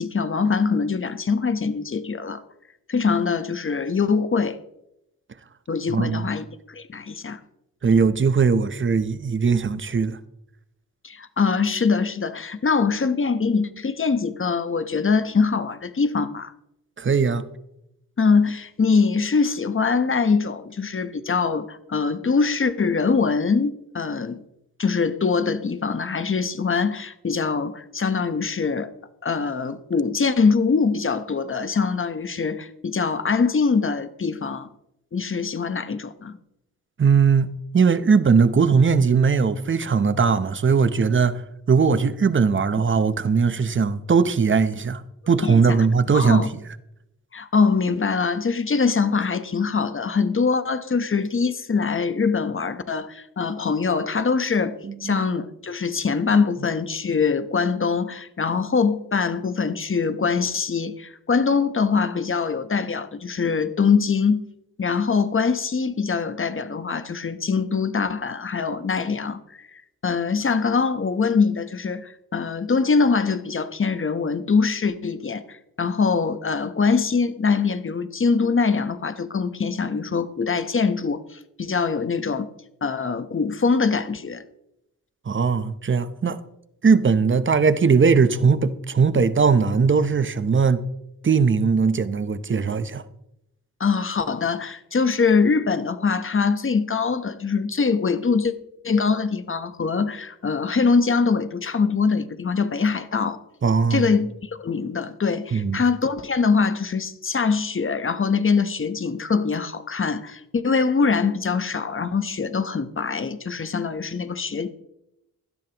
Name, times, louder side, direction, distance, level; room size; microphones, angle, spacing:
voice 1, 0.0-2.4 2.9-4.6 5.7-7.4 11.0-16.5 18.2-24.4 24.8-28.9 29.2-34.7 35.1-36.4 45.4-45.8 46.1-46.5 47.3-64.4 64.8-82.5 82.8-84.4 93.8-98.5 98.8-103.4 103.9-114.7, left 5 dB, 35° left, 1.0 m, -23 dB
voice 2, 5.9-6.3 7.8-10.2 17.0-17.4 37.0-41.4 41.7-45.0 45.3-46.6 54.8-55.2 85.3-86.4 86.8-90.8 91.2-93.0 103.6-104.1 105.5-105.8, right 5 dB, 35° right, 0.8 m, -19 dB
17.0 x 12.5 x 3.0 m
cardioid pair, 85°, 36 cm